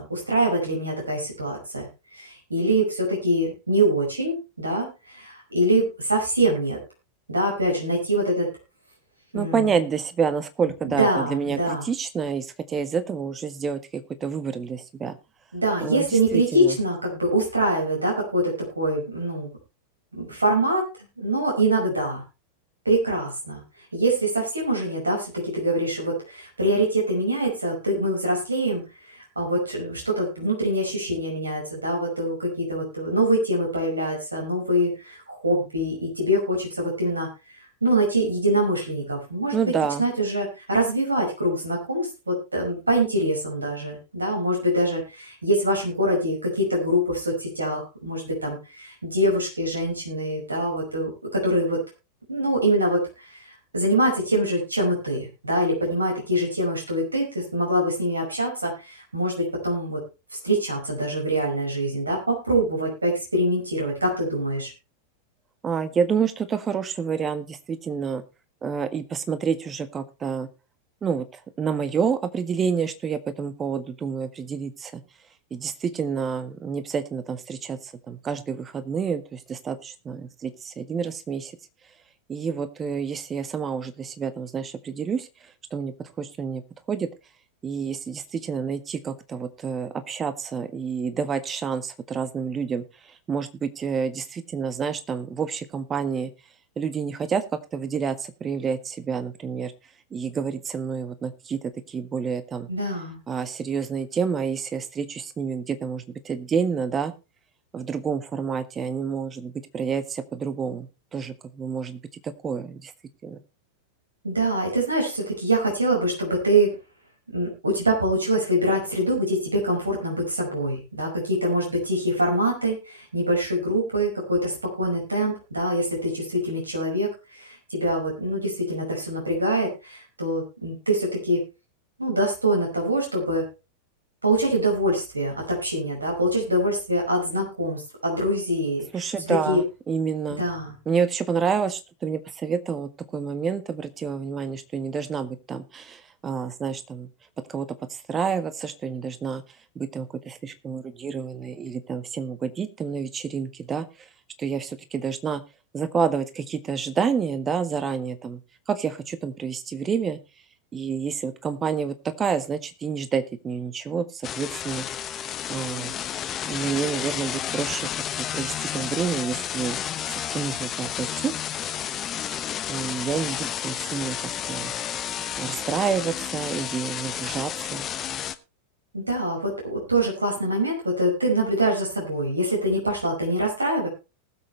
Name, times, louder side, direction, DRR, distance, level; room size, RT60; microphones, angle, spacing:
voice 1, 0.0-1.9 2.1-6.8 7.3-8.5 9.3-9.7 10.9-11.8 15.5-19.5 20.2-20.8 21.2-22.2 22.9-23.6 23.9-28.8 29.1-37.3 37.8-39.6 40.0-51.8 52.3-53.0 53.7-60.0 60.4-64.7 102.7-103.2 114.2-116.7 117.3-127.1 127.4-131.4 132.0-133.4 134.2-138.9 139.2-139.6 140.3-140.7 178.9-183.9, right 1 dB, 80° right, -1 dB, 5.4 m, -24 dB
voice 2, 9.3-15.2 15.8-16.8 39.5-40.0 65.6-68.2 68.6-70.5 71.0-75.0 75.5-81.5 82.3-85.3 85.7-86.6 86.9-87.1 87.6-96.3 96.8-99.7 100.1-101.6 101.9-102.7 103.3-107.1 107.7-112.9 113.2-113.4 138.9-140.4 140.8-147.1 147.5-149.4 149.7-154.1 154.4-155.4 155.7-158.4 158.7-160.2 160.7-164.9 165.5-165.9 166.4-169.8 170.1-171.3 172.7-174.7 175.4-177.8, right 6 dB, 20° right, 10 dB, 1.5 m, -28 dB
sound 1, 164.2-178.4, left 9 dB, 30° left, 0.9 m, -31 dB
19.5 x 7.9 x 3.2 m, 0.29 s
figure-of-eight pair, 90°, 0 cm